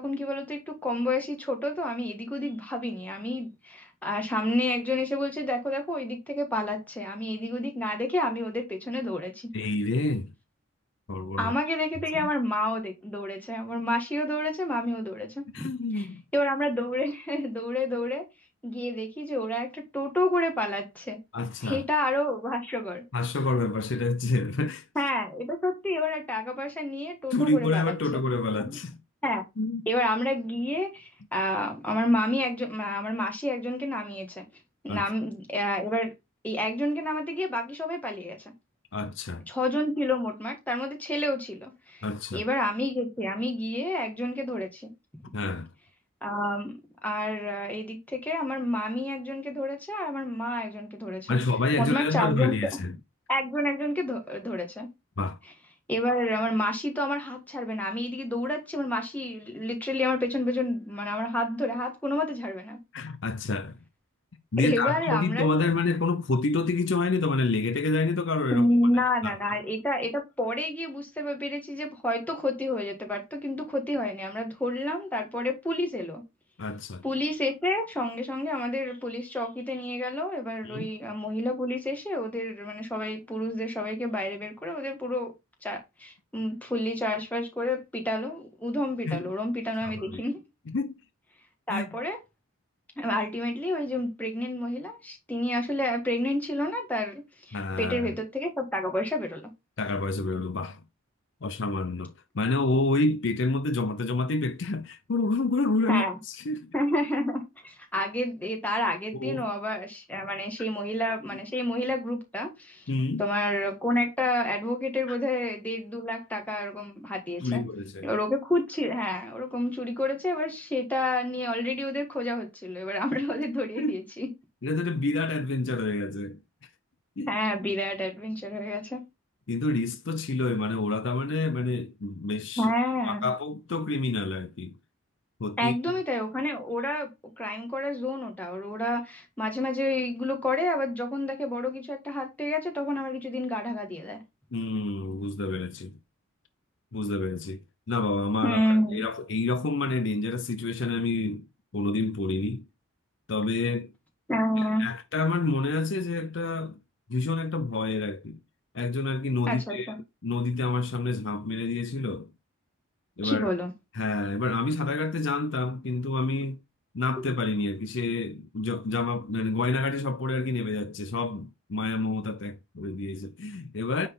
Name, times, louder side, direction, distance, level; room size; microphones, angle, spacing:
voice 1, 0.0-9.5 11.4-15.7 15.9-16.1 16.3-18.2 18.6-21.2 21.6-23.0 25.0-27.9 28.7-28.8 29.2-29.4 29.9-34.4 34.8-36.1 36.4-38.4 39.5-42.0 42.3-44.9 46.2-51.4 51.8-52.6 53.3-54.9 55.9-62.8 64.6-65.5 68.5-76.2 77.0-85.3 85.6-90.4 91.7-92.2 93.0-99.5 105.9-106.2 106.7-112.8 113.2-117.6 118.0-124.3 127.3-129.0 132.6-133.3 135.6-137.1 137.4-144.2 148.4-149.0 154.3-154.8 159.5-160.0 163.2-163.7, left 1 dB, 5° left, 1.7 m, -29 dB
voice 2, 9.5-10.3 11.1-11.5 12.1-12.3 15.5-16.2 21.3-21.8 23.1-24.9 27.3-29.0 29.6-29.9 34.9-35.0 38.9-39.5 42.0-42.4 45.3-45.7 51.3-53.0 55.2-55.4 62.9-63.8 64.5-68.7 68.9-69.3 76.6-77.0 80.6-80.9 89.1-89.3 89.8-90.2 90.7-91.0 91.7-91.9 97.5-98.1 99.8-100.8 101.4-106.7 109.1-109.5 112.9-113.2 115.1-115.2 117.4-118.1 123.8-124.0 124.6-126.4 127.2-127.3 129.5-132.7 133.0-134.7 135.4-135.7 144.5-146.0 146.9-147.6 147.9-151.4 151.7-152.6 153.3-153.9 154.6-156.8 157.1-158.4 158.7-159.9 160.2-162.3 163.2-163.5 163.9-166.6 166.9-174.1, left 3 dB, 55° left, 0.6 m, -28 dB
9.2 x 4.0 x 3.7 m
head